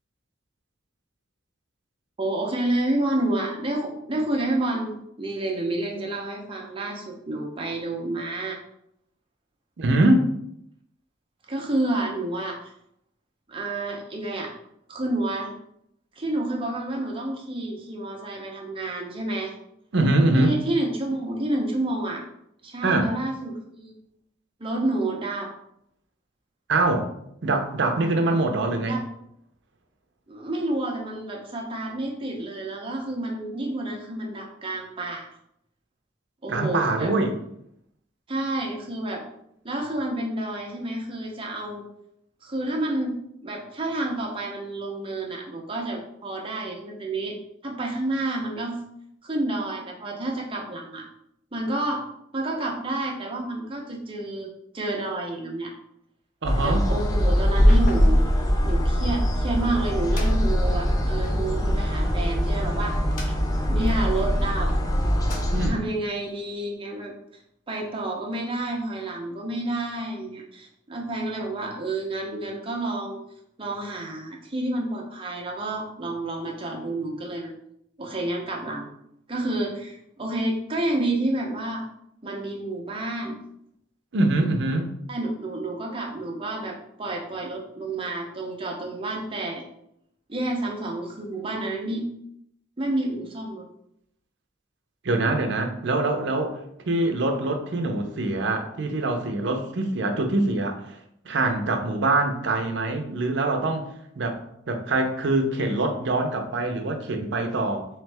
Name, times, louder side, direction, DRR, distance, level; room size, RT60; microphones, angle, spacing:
voice 1, 2.2-4.9 5.2-8.6 11.5-12.6 13.5-14.5 14.9-15.5 16.2-19.5 20.3-22.2 22.6-23.9 24.6-25.5 28.9-29.0 30.3-35.3 36.4-37.1 38.3-39.2 39.6-41.9 42.4-47.4 47.6-48.8 49.2-51.0 51.5-52.0 52.3-54.5 54.7-55.7 56.6-58.2 58.6-62.9 63.7-64.7 65.6-67.2 67.7-73.2 73.6-77.5 78.0-78.9 79.3-81.8 82.2-83.4 85.1-89.6 90.3-92.1 92.8-93.6, right 2 dB, 30° right, 0 dB, 0.7 m, -29 dB
voice 2, 9.8-10.3 19.9-20.6 22.8-23.1 26.7-27.1 27.4-29.0 36.5-37.3 56.4-56.9 65.5-65.8 84.1-84.9 95.0-101.0 101.2-103.9 104.2-107.9, right 2 dB, 65° right, 5 dB, 0.6 m, -24 dB
sound 1, 56.4-65.7, equal, 20° left, 0.4 m, -22 dB
sound 2, 57.4-61.5 62.1-64.8 65.1-65.9, left 1 dB, 45° left, 0.8 m, -41 dB
3.5 x 3.2 x 3.3 m, 0.74 s
head